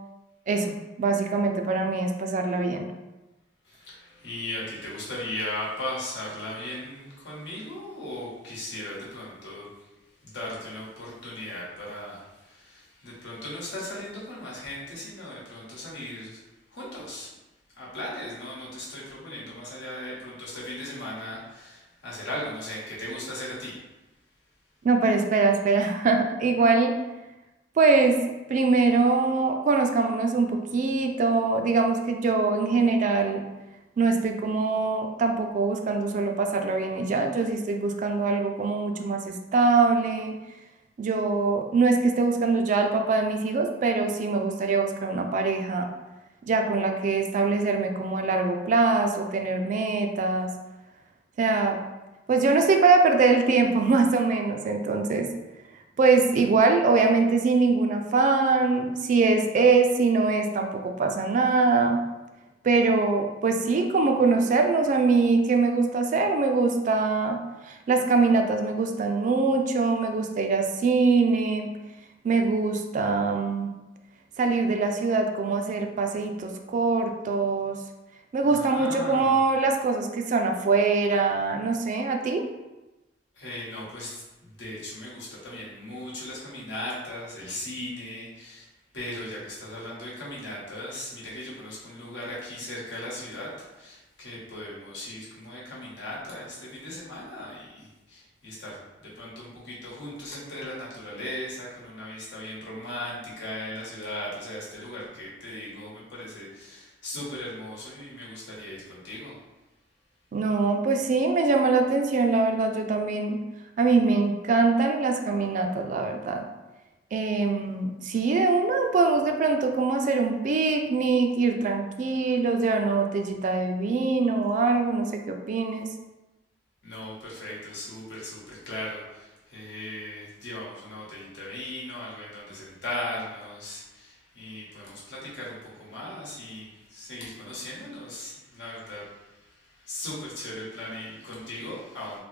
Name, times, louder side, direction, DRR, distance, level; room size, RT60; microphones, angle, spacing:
voice 1, 0.5-2.9 24.8-26.9 27.8-28.2 28.5-33.4 34.0-40.4 41.0-45.9 46.5-50.5 51.4-51.8 52.3-55.3 56.0-62.0 62.6-67.4 67.7-71.7 72.2-73.7 74.4-77.8 78.3-82.4 110.3-113.4 113.8-116.5 117.1-125.9, right 4 dB, 45° right, 4 dB, 0.3 m, -23 dB
voice 2, 3.6-16.4 16.7-17.4 17.7-23.9 78.4-79.5 83.3-88.7 88.9-109.4 126.8-142.2, left 1 dB, 75° left, -6 dB, 1.1 m, -38 dB
3.2 x 2.1 x 3.2 m, 1.0 s
head